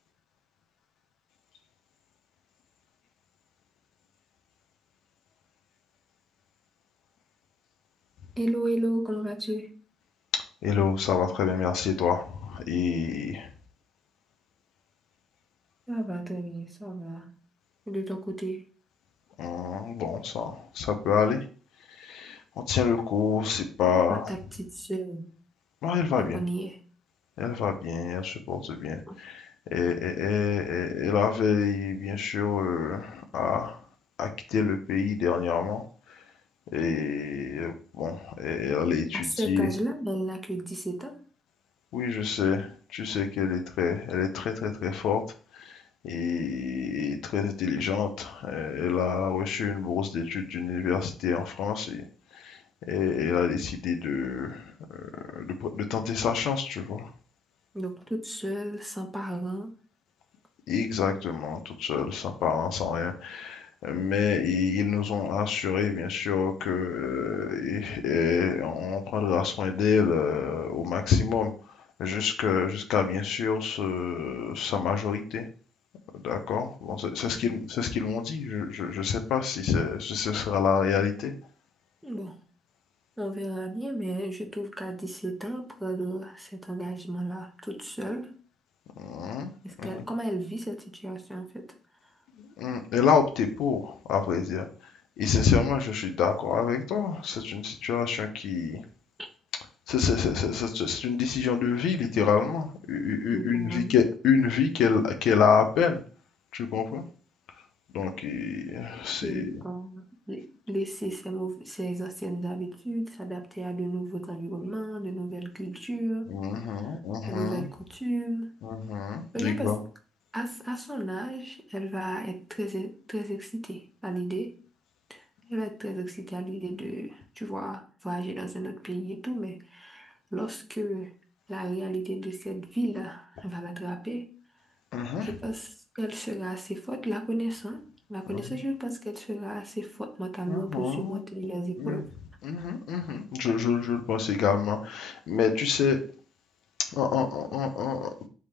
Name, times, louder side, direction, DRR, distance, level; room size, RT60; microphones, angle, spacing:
voice 1, 8.4-9.7 15.9-17.3 17.9-18.6 23.8-25.3 26.2-26.8 29.1-29.2 39.1-41.2 57.7-59.7 76.9-77.6 82.0-82.4 83.2-88.3 89.6-91.7 99.2-99.3 103.3-104.0 109.2-116.3 116.8-117.0 117.3-118.5 119.3-119.8 120.3-124.5 125.1-131.1 131.5-134.3 135.2-137.8 138.1-142.1, right 1 dB, ahead, 4 dB, 0.9 m, -34 dB
voice 2, 10.6-13.5 19.4-21.4 22.0-22.4 22.7-24.3 25.8-26.4 27.4-33.8 34.2-35.8 36.7-39.7 41.9-45.2 45.5-45.8 46.0-52.0 52.3-52.6 52.9-57.1 60.7-71.5 72.0-75.5 76.1-81.3 89.0-89.5 89.8-90.0 92.6-94.7 95.2-98.8 99.9-106.0 106.5-107.0 107.9-109.6 116.3-117.6 118.6-119.8 134.9-135.3 138.3-138.6 140.5-141.2 141.8-142.0 142.4-146.0 146.9-148.3, left 6 dB, 85° left, 6 dB, 0.6 m, -27 dB
3.5 x 3.4 x 4.3 m, 0.40 s
cardioid pair, 90°, 0 cm